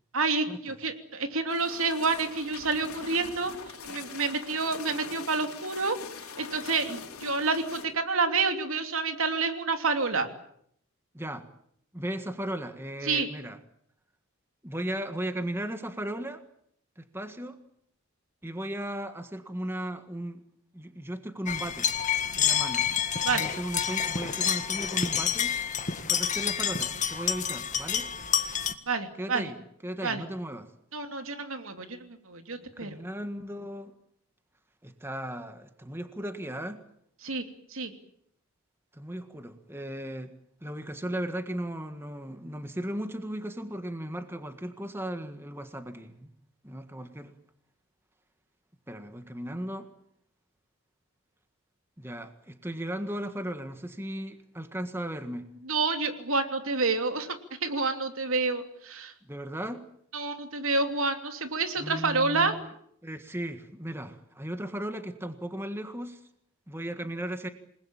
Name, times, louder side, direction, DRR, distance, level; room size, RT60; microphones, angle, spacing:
voice 1, 0.1-3.5 3.8-6.0 6.4-10.3 13.1-13.3 23.2-23.5 28.9-29.5 30.0-30.2 30.9-33.0 37.2-37.4 37.7-37.9 55.7-59.1 60.1-62.5, right 4 dB, 70° right, 6 dB, 3.0 m, -28 dB
sound 1, 1.5-7.8, left 5 dB, 85° left, 3.6 m, -43 dB
voice 2, 11.1-11.5 11.9-13.6 14.6-16.4 17.0-17.6 18.4-20.4 20.7-21.9 22.3-22.9 23.3-25.5 26.1-28.1 29.2-30.7 32.8-33.9 34.8-36.8 38.9-40.3 40.6-46.3 46.6-47.3 48.9-49.9 52.0-55.5 59.2-59.8 61.8-62.7 63.0-66.3 66.7-67.5, right 1 dB, 10° right, 8 dB, 1.6 m, -36 dB
sound 2, 21.5-28.7, left 8 dB, 35° left, 1.7 m, -28 dB
28.0 x 20.5 x 8.8 m, 0.71 s
head